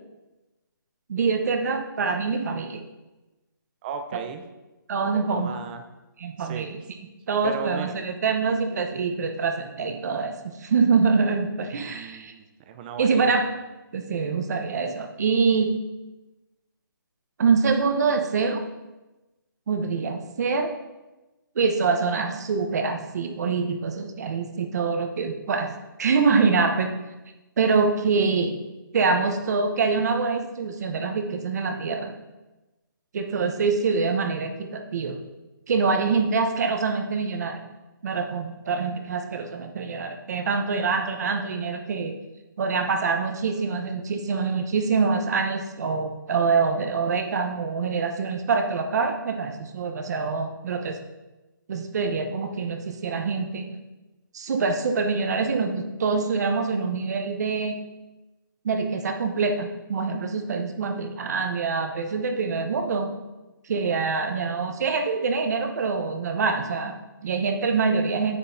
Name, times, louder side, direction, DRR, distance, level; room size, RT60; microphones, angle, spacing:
voice 1, 1.1-2.8 4.9-5.5 6.2-6.8 7.3-12.3 13.0-13.5 13.9-15.7 17.4-18.6 19.7-20.7 21.5-26.9 27.6-28.5 28.9-32.1 33.1-35.2 35.7-37.6 38.0-42.1 42.6-51.0 51.7-53.7 54.3-57.8 58.6-63.1 63.7-68.4, right 4 dB, 50° right, 6 dB, 0.9 m, -25 dB
voice 2, 3.8-4.4 5.0-5.8 6.4-6.7 7.4-7.9 11.8-13.4, right 7 dB, 25° right, 7 dB, 0.6 m, -36 dB
9.8 x 8.1 x 2.7 m, 1.1 s
hypercardioid pair, 155°, 11 cm